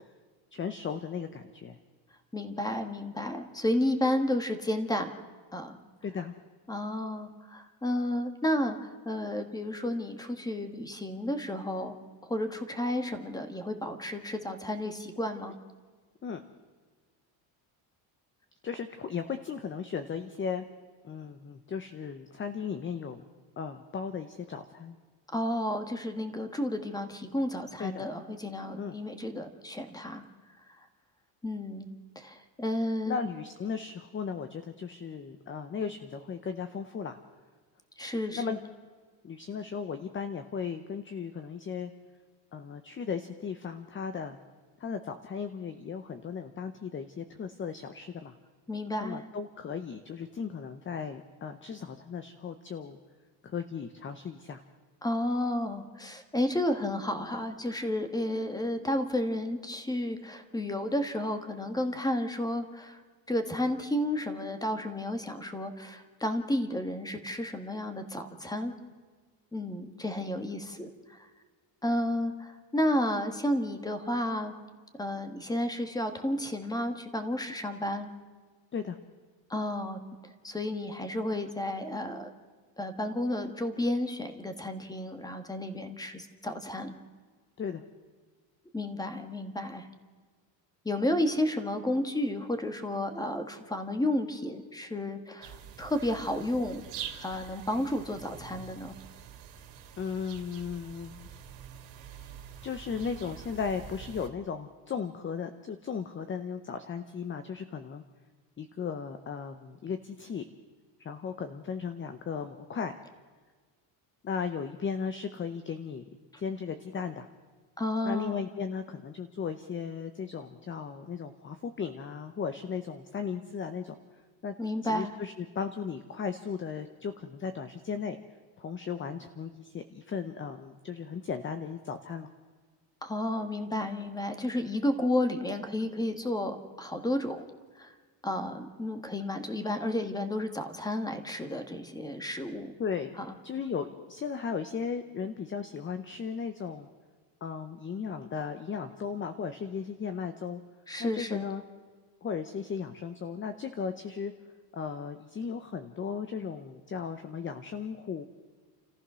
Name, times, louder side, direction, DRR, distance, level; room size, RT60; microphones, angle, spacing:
voice 1, 0.5-1.8 6.0-6.3 16.2-16.4 18.6-20.6 21.0-23.2 23.6-25.0 27.8-28.0 28.8-29.0 33.1-37.2 38.3-38.6 39.2-41.9 42.5-44.4 44.8-48.3 49.0-53.0 53.4-54.6 78.7-79.0 87.6-87.8 100.0-101.3 102.6-108.0 108.6-110.4 111.0-112.9 114.2-116.0 116.4-117.3 118.0-124.0 124.4-124.5 124.9-128.2 128.6-132.3 142.8-146.9 147.4-150.6 151.0-151.6 152.2-154.3 154.7-158.3, left 6 dB, 25° left, 9 dB, 0.8 m, -36 dB
voice 2, 2.3-5.1 5.5-5.8 6.7-12.0 12.2-15.5 25.3-30.3 30.7-30.8 31.4-31.9 32.1-33.2 38.0-38.6 48.7-49.2 55.0-63.0 63.3-68.7 69.5-71.3 71.8-74.5 75.0-78.1 79.5-82.3 82.8-86.9 88.7-89.9 90.8-96.8 97.2-98.9 117.8-118.4 124.6-125.1 133.0-137.4 137.7-137.9 138.2-142.7 143.2-143.3 150.9-151.5, left 1 dB, 10° left, 7 dB, 1.6 m, -32 dB
sound 1, 95.4-104.3, right 8 dB, 60° right, 3.0 m, -46 dB
29.5 x 14.5 x 6.3 m, 1.5 s
cardioid pair, 145°, 48 cm